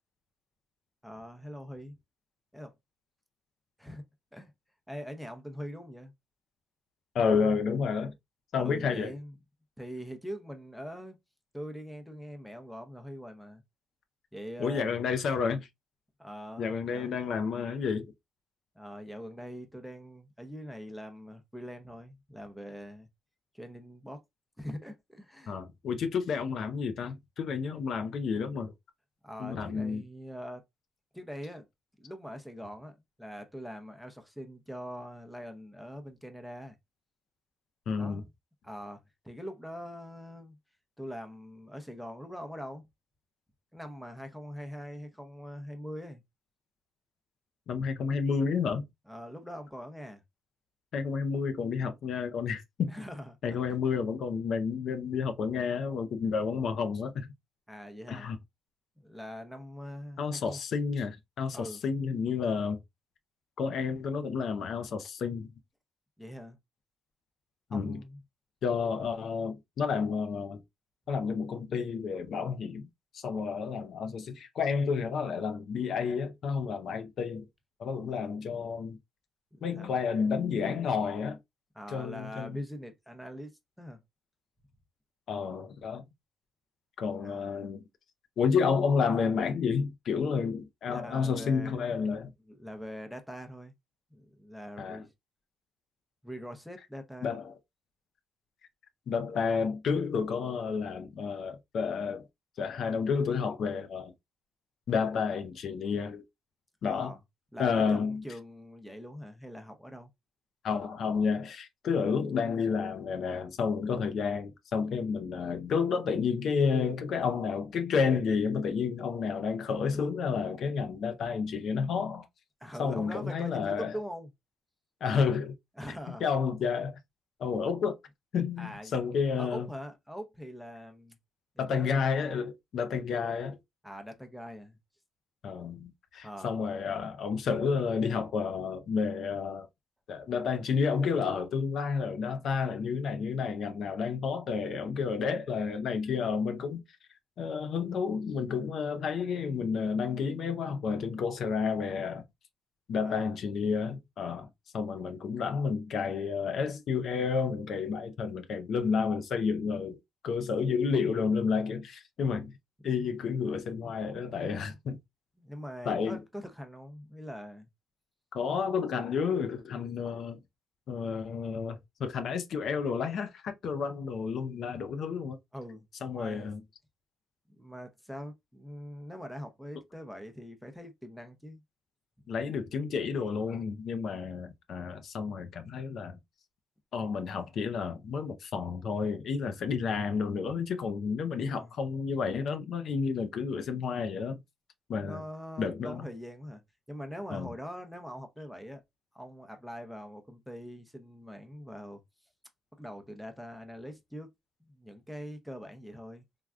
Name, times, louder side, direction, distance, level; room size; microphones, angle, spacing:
voice 1, 1.0-2.0 2.5-2.7 3.8-4.0 4.3-4.5 4.9-6.1 8.6-9.3 9.8-11.2 11.5-13.6 14.3-14.9 16.2-17.1 18.8-23.1 23.5-24.2 24.6-25.6 29.2-30.6 31.1-31.7 32.0-36.8 38.0-38.3 38.6-40.6 41.0-42.8 43.7-46.2 49.1-50.2 52.9-53.6 57.7-58.3 59.0-60.6 61.5-61.8 66.2-66.6 67.7-68.2 79.5-80.0 81.8-84.0 87.2-87.7 90.9-91.8 92.5-93.7 94.1-95.1 96.2-97.3 106.8-107.2 107.5-110.1 122.6-124.3 125.8-126.3 128.6-128.9 129.4-131.2 131.6-132.0 133.8-134.8 136.2-136.5 152.9-153.3 165.4-167.7 175.5-176.5 177.5-181.6 191.4-191.7 195.0-196.6 196.9-198.8 199.1-202.0 202.8-204.3 204.7-206.2, equal, ahead, 0.7 m, -43 dB
voice 2, 7.1-8.1 8.5-9.1 14.6-15.7 16.6-18.1 25.5-28.7 29.4-30.0 37.9-38.2 47.7-48.8 50.9-52.9 53.4-57.3 58.1-58.4 60.2-62.8 63.6-65.5 67.7-68.0 68.6-70.6 71.1-72.9 73.1-77.5 77.8-79.0 79.6-81.4 81.9-82.6 85.3-86.0 87.0-87.8 88.4-92.3 94.8-95.0 97.2-97.5 99.1-102.3 102.6-104.1 104.9-106.2 106.8-107.1 107.6-108.2 110.6-122.3 122.8-123.9 125.0-125.5 126.2-127.0 127.4-128.0 128.3-129.7 131.6-133.6 135.4-139.7 140.1-146.8 147.4-152.2 152.9-162.6 162.8-165.0 165.9-166.2 168.3-170.4 170.9-175.4 176.0-176.6 182.3-186.2 186.9-194.4 194.9-195.2 195.6-196.1 197.3-197.5, left 5 dB, 65° left, 0.5 m, -30 dB
3.4 x 2.3 x 2.4 m
cardioid pair, 90°, 0 cm